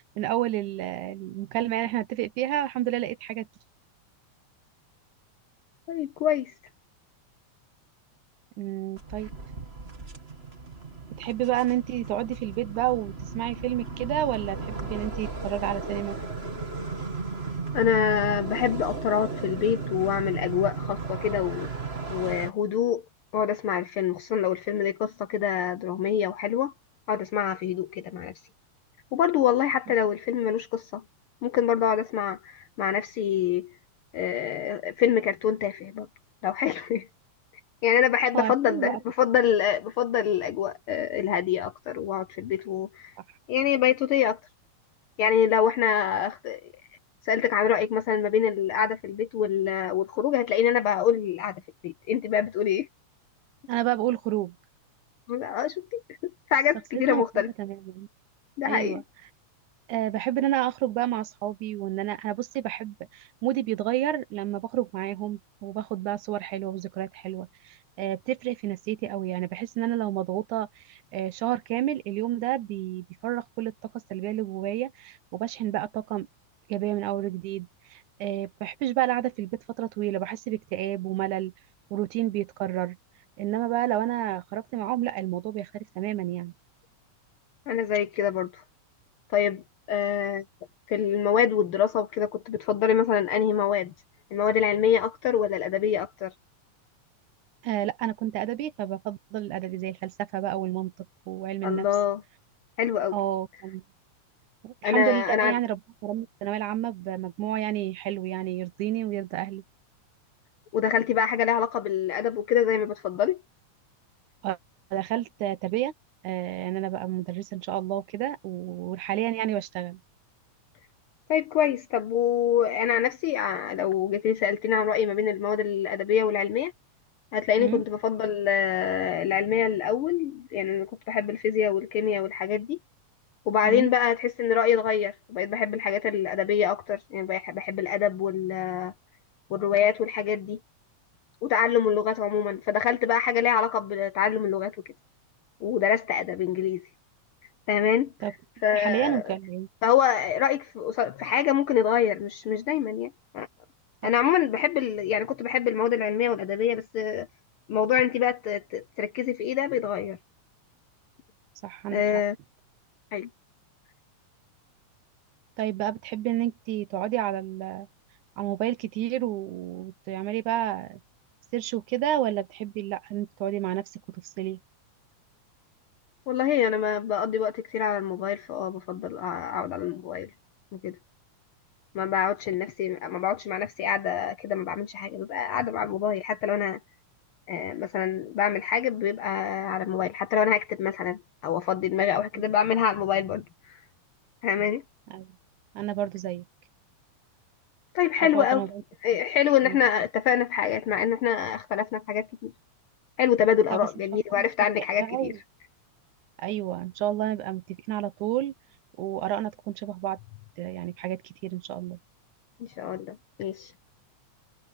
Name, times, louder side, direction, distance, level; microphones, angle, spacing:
voice 1, 0.2-3.5 8.6-9.3 11.2-16.2 38.3-39.0 53.7-54.6 56.9-58.1 58.6-59.0 59.9-76.3 76.7-81.5 81.9-83.0 83.4-86.5 97.6-100.9 101.3-101.9 103.1-103.8 104.6-109.6 114.4-114.6 114.9-115.9 116.2-120.0 127.6-127.8 133.6-133.9 148.2-148.3 148.7-149.7 161.6-162.0 165.6-167.9 168.4-171.0 171.5-174.6 192.4-192.5 195.1-195.3 195.8-196.5 198.3-198.8 199.6-199.8 203.7-203.9 204.4-204.5 205.0-205.4 206.4-208.5 209.0-210.2 210.6-212.0, right 14 dB, 80° right, 2.3 m, -30 dB
voice 2, 5.9-6.5 17.7-21.7 22.1-23.0 23.3-26.7 27.1-28.3 29.1-31.0 31.4-33.7 34.1-36.1 36.4-37.1 37.8-43.1 43.5-44.4 45.2-46.6 47.2-52.9 55.3-57.5 58.6-59.0 87.7-88.6 89.3-89.6 89.9-90.4 90.9-93.9 94.3-96.3 101.6-102.2 102.8-103.2 104.8-105.5 110.7-113.4 121.3-126.7 127.3-132.8 133.5-138.9 139.5-140.6 141.4-144.8 145.6-146.9 147.7-148.3 148.6-149.2 149.8-153.5 154.0-157.3 157.7-160.2 161.9-162.3 163.1-163.3 176.3-180.3 180.7-181.0 181.9-186.8 187.5-193.8 194.4-194.8 197.9-198.6 199.0-202.5 203.2-205.3 212.8-213.7, left 9 dB, 75° left, 1.2 m, -25 dB
sound 1, 9.0-22.5, right 4 dB, 20° right, 2.1 m, -35 dB
omnidirectional pair, 3.5 m